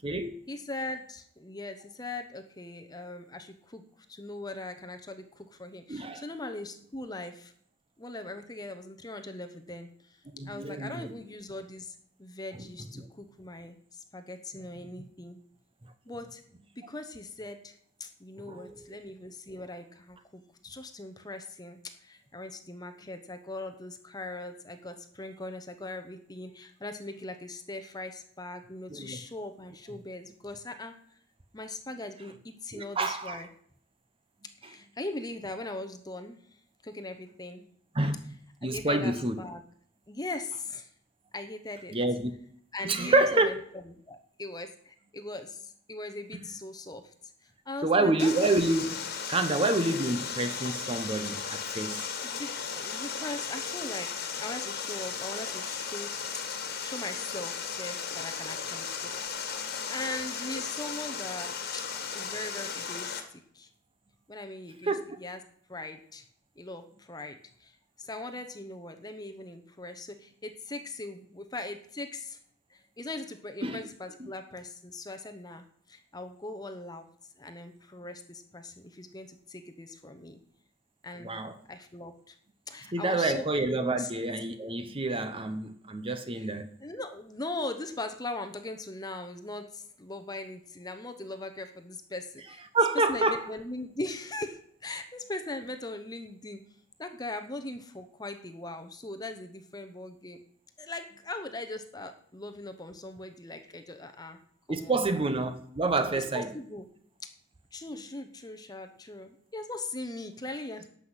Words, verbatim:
Really? He said, yes, he said, okay, um, I should cook to know whether I can actually cook for him. So normally in school life, what level, everything else, I was in three hundred level then. I was like, I don't even use all these veggies to cook my spaghetti or anything. But because he said, you know what, let me even see what I can cook, just to impress him. I went to the market, I got all those carrots, I got spring onions, I got everything. I had to make it like a stir fry spag, you know, to show up and show best because uh-uh, my spag has been eating all this while. Can you believe that when I was done cooking everything, I You gave him spoiled the that food. spag? Yes, I hated it. Yes. And he also mentioned that it was it was it was a bit so soft. I So was why will like, you why will you calm down? Why will you be impressing somebody at first? Bec- because I feel like I wanted to show up. I wanted to show show myself first that I can actually cook. And he's someone that is very very egoistic. When I mean egoistic, he has pride, a lot of pride. So I wanted to, you know what? Let me even impress. So it takes a, in fact, it takes. It's not easy to pre- impress this particular person. So I said, nah, I'll go all out and impress this person if he's going to take this from me. And Wow. I flopped. See, I that's was why I so call you lover there, and pissed. you, and you feel that I'm I'm just saying that. No, no, this particular one I'm talking to now is not lover anything. I'm not a lover girl for this person. This person I met on LinkedIn. This person I met on LinkedIn. That guy, I've known him for quite a while. So that's a different ball game. Like, how would I just start loving up on somebody like I just uh uh It's come on. possible now. Love at first It's sight. possible. True, true, true, sure, true. He has not seen me. Clearly, he has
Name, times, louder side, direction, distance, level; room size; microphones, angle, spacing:
voice 1, 0.5-3.8 4.1-7.5 8.0-10.2 10.4-15.4 16.1-16.4 16.8-30.9 31.5-33.5 34.6-36.4 36.8-37.7 38.6-39.6 40.1-40.9 41.3-42.0 42.7-47.1 47.4-48.3 52.2-56.1 56.8-59.1 59.9-61.9 62.1-63.2 63.5-63.7 64.3-65.4 65.7-66.2 66.6-72.4 72.7-77.1 77.4-80.4 81.0-81.3 81.7-82.4 82.7-83.5 83.8-84.1 86.4-92.7 93.1-96.6 97.0-100.4 100.8-104.4 104.7-105.1 106.1-106.9 107.2-107.3 107.7-110.9, left 2 dB, 20° left, 0.8 m, -40 dB
voice 2, 5.9-6.2 10.3-11.1 18.5-18.7 28.9-29.2 32.7-33.4 37.9-38.3 38.6-39.4 41.9-42.3 42.8-43.5 47.8-49.0 49.3-52.0 64.9-65.0 73.6-73.8 74.2-74.3 81.2-81.5 82.9-86.7 92.7-93.4 104.7-106.5, right 2 dB, 25° right, 0.8 m, -28 dB
Water, 48.2-63.2, left 6 dB, 45° left, 1.6 m, -36 dB
12.0 x 5.8 x 8.0 m
head